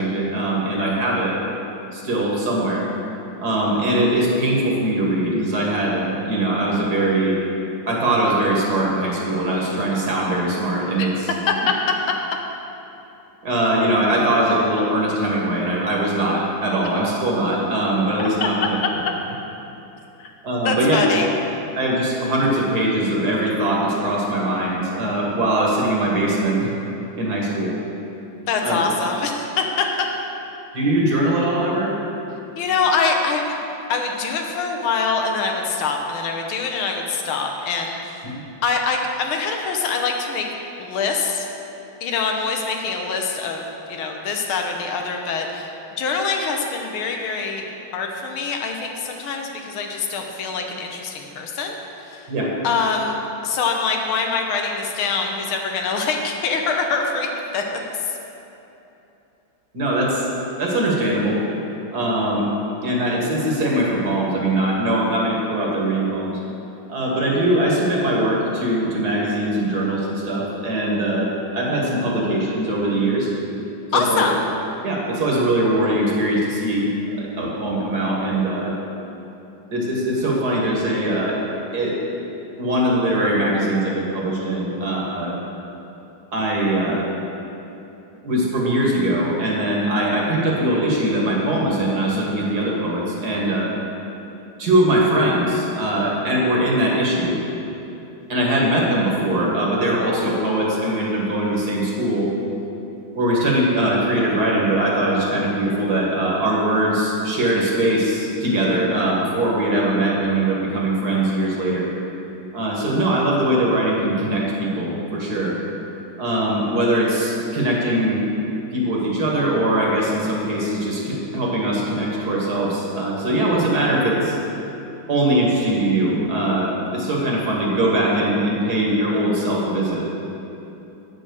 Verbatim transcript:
it, um, and I have it still somewhere. Um, and it is painful for me to read because I had, you know, I was a very, I thought I was very smart in high school and I was trying to sound very smart. And it's, uh, you know, I thought I was like a little Ernest Hemingway, and I, I was not at all. I'm still not, um, but at least not. Um, That's but yeah, funny. I have just hundreds of pages of every thought just crossed my mind uh, while I was sitting in my basement in high school. That's um, awesome. Do you journal at all ever? You know, I, I I would do it for a while and then I would stop, and then I would do it and I would stop. And I, I I'm the kind of person, I like to make lists. You know, I'm always making a list of, you know, this, that, or the other, but journaling has been very, very hard for me. I think sometimes because I just don't feel like an interesting person. Yeah. Um, so I'm like, why am I writing this down? Who's ever gonna like care or read this? No, that's that's understandable. Um, and I, it's, it's the same way for poems. I mean, not no, not many people out there reading poems. Uh, but I do. I submit my work to to magazines and journals and stuff, and uh, I've had some publications over the years. So awesome. It's always, yeah, it's always a really rewarding experience to see a, a poem come out, and uh, it's, it's it's so funny. There's a uh, it one of the literary magazines I get published in. Uh, I. Uh, was from years ago, and then I, I picked up the old issue that my poem was in, and I was looking at the other poets, and uh, two of my friends uh, and were in that issue, and I hadn't met them before, uh, but they were also poets, and we ended up going to the same school where we studied uh, creative writing. But I thought it was kind of beautiful that uh, our words shared a space together uh, before we had ever met, and we ended up becoming friends years later. Uh, so no, I love the way that writing can connect people, for sure. Um, whether it's connecting people with each other, or I guess in some cases just helping us connect to ourselves. Uh, so yeah, what's it matter if it's only interesting to you? Uh, it's so kind of fun to go back and, and pay your old self a visit.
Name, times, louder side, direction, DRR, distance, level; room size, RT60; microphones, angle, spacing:
voice 1, 0.0-1.4 1.9-2.9 3.4-7.4 7.9-11.3 13.4-18.8 20.4-21.3 21.7-26.7 27.1-27.7 28.6-28.8 30.7-31.9 52.3-52.5 59.7-60.2 60.6-61.4 61.9-62.5 62.8-66.4 66.9-73.3 73.9-74.3 74.8-78.7 79.7-81.4 81.7-82.0 82.6-85.3 86.3-87.1 88.2-93.7 94.6-97.3 98.3-102.3 103.1-111.9 112.5-115.6 116.2-118.3 118.7-124.4 125.1-130.1, right 1 dB, 50° right, -3 dB, 2.0 m, -21 dB
voice 2, 20.6-21.3 28.5-29.4 29.8-29.9 32.6-33.6 33.9-38.2 38.6-40.4 40.8-41.5 42.0-45.7 46.0-47.6 47.9-51.8 52.1-52.3 52.6-57.6 73.9-74.4, left 4 dB, 80° left, 2 dB, 1.8 m, -24 dB
8.6 x 6.9 x 6.7 m, 3.0 s
omnidirectional pair, 2.2 m